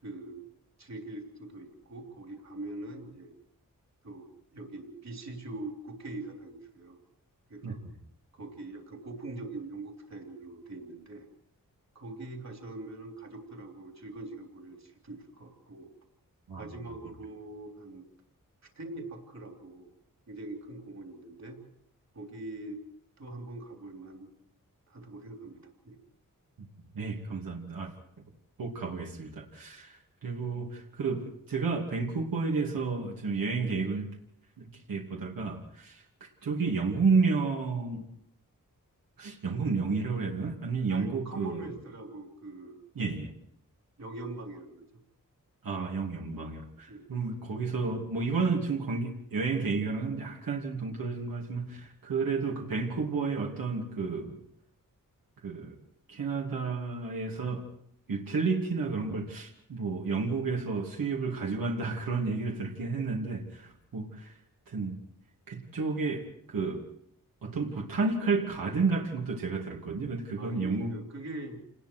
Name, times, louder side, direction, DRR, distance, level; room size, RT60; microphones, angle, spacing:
voice 1, 0.0-0.5 0.8-3.3 4.0-7.0 7.5-7.8 8.3-11.2 11.9-15.9 16.6-18.1 18.6-19.9 20.3-21.6 22.1-22.8 23.2-24.3 24.9-26.0 40.9-42.8 44.0-44.9 46.9-47.2 70.4-71.6, right 2 dB, 55° right, 3 dB, 3.5 m, -43 dB
voice 2, 26.9-27.9 28.6-34.1 34.6-38.1 39.2-41.7 42.9-43.3 45.6-54.4 55.4-55.7 56.1-57.6 58.1-64.3 64.7-65.0 65.5-66.8 67.4-70.9, right 4 dB, 85° right, -1 dB, 2.8 m, -31 dB
28.0 x 20.0 x 4.6 m, 0.72 s
wide cardioid pair, 105°, 33 cm